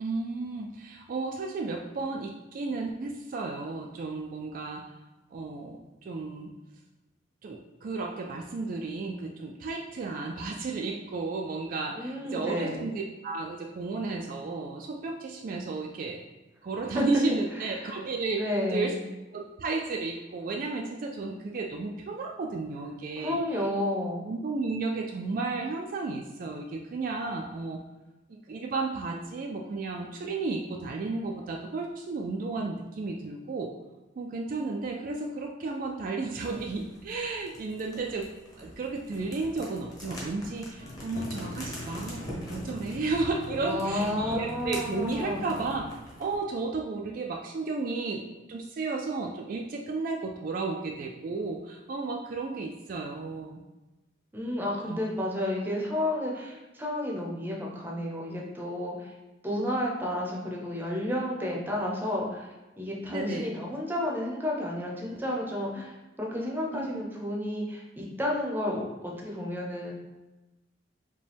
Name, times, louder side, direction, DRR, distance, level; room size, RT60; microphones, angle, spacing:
voice 1, 0.0-4.8 5.3-6.5 7.4-16.2 16.6-18.9 19.3-23.4 24.2-27.8 28.3-33.7 34.2-38.3 38.6-45.8 46.2-48.2 48.5-53.6 54.9-55.0 63.1-63.5 66.7-66.9, right 3 dB, 50° right, 1 dB, 0.3 m, -33 dB
voice 2, 11.9-12.8 16.9-17.0 17.8-17.9 18.4-19.0 23.2-24.3 43.6-45.4 54.3-59.1 59.4-69.9, left 1 dB, 10° right, -2 dB, 0.7 m, -31 dB
sound 1, 36.4-46.4, equal, 20° left, 1.0 m, -45 dB
sound 2, 40.8-45.9, left 2 dB, 50° left, 0.4 m, -43 dB
5.1 x 2.2 x 3.3 m, 1.1 s
head